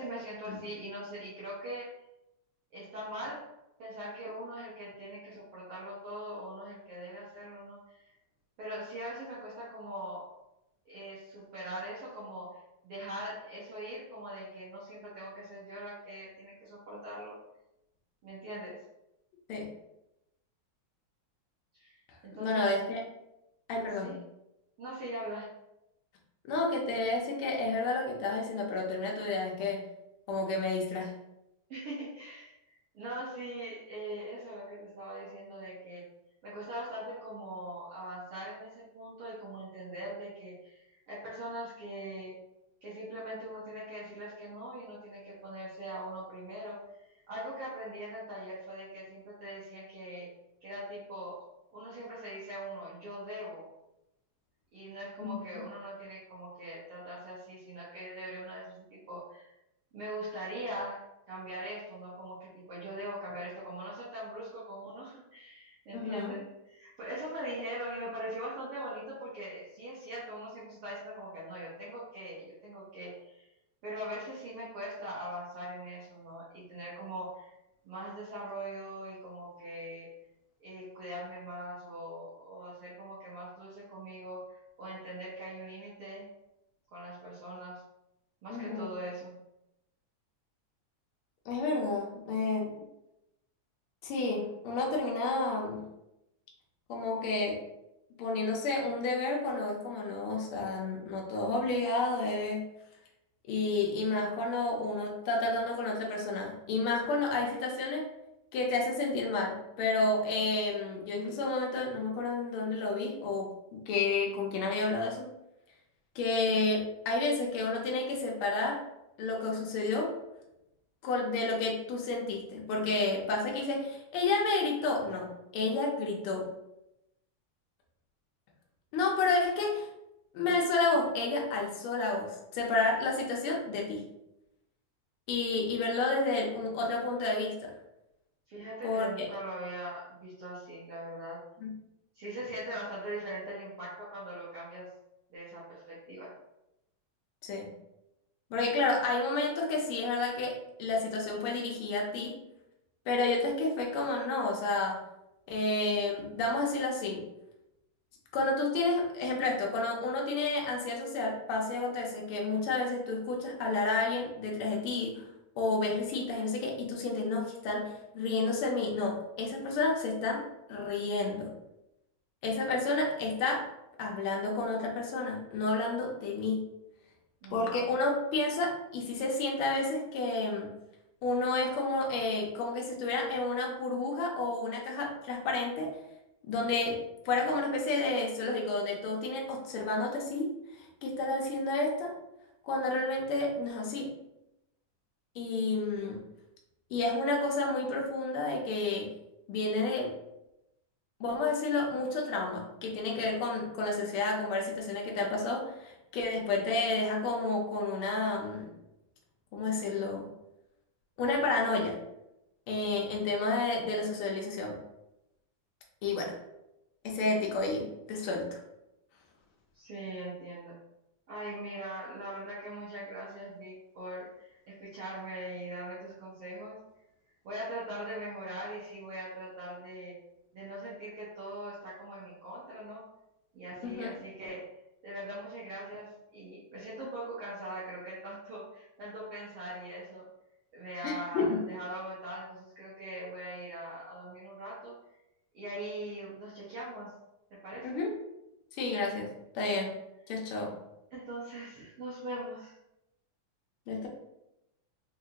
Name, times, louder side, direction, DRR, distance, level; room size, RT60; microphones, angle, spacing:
voice 1, 0.0-1.9 2.7-3.5 3.8-8.1 8.6-10.3 10.9-17.4 18.2-18.8 21.7-22.7 23.9-24.2 24.8-25.5 31.7-36.1 36.4-42.4 42.8-50.3 50.6-51.5 51.7-53.7 54.7-59.6 59.9-73.5 73.8-77.5 77.8-80.1 80.6-86.3 86.9-87.9 88.4-89.4 138.5-141.5 142.1-144.9 145.3-146.3 177.4-177.8 219.7-220.8 221.3-226.8 227.4-230.2 230.5-233.1 233.5-234.7 235.0-240.3 240.7-245.0 245.5-247.1 247.5-248.0 250.3-250.4 251.1-252.7, right 1 dB, 70° right, -8 dB, 1.3 m, -42 dB
voice 2, 22.4-23.0 23.7-24.1 26.5-29.8 30.3-31.1 55.2-55.6 65.9-66.3 88.5-88.9 91.4-92.7 94.0-95.8 96.9-97.6 98.2-102.7 103.5-108.1 108.5-115.3 116.1-118.8 119.2-120.1 121.0-126.4 128.9-129.9 130.3-134.0 135.3-137.7 138.8-139.3 141.6-141.8 147.4-147.7 148.5-152.4 153.1-155.0 155.5-157.2 158.3-165.2 165.6-171.5 172.4-173.7 174.0-176.7 177.5-180.7 181.2-185.9 186.4-192.1 192.6-194.1 195.3-196.2 196.9-199.1 199.5-200.1 201.2-208.7 209.5-210.3 211.2-212.0 212.7-214.8 216.0-216.4 217.0-218.6 233.8-234.1 241.0-241.6 247.8-248.1 248.8-249.3 249.5-249.9 250.3-250.7 253.9-254.1, left 3 dB, 85° left, -1 dB, 1.2 m, -31 dB
4.8 x 2.4 x 2.8 m, 0.87 s
omnidirectional pair, 3.4 m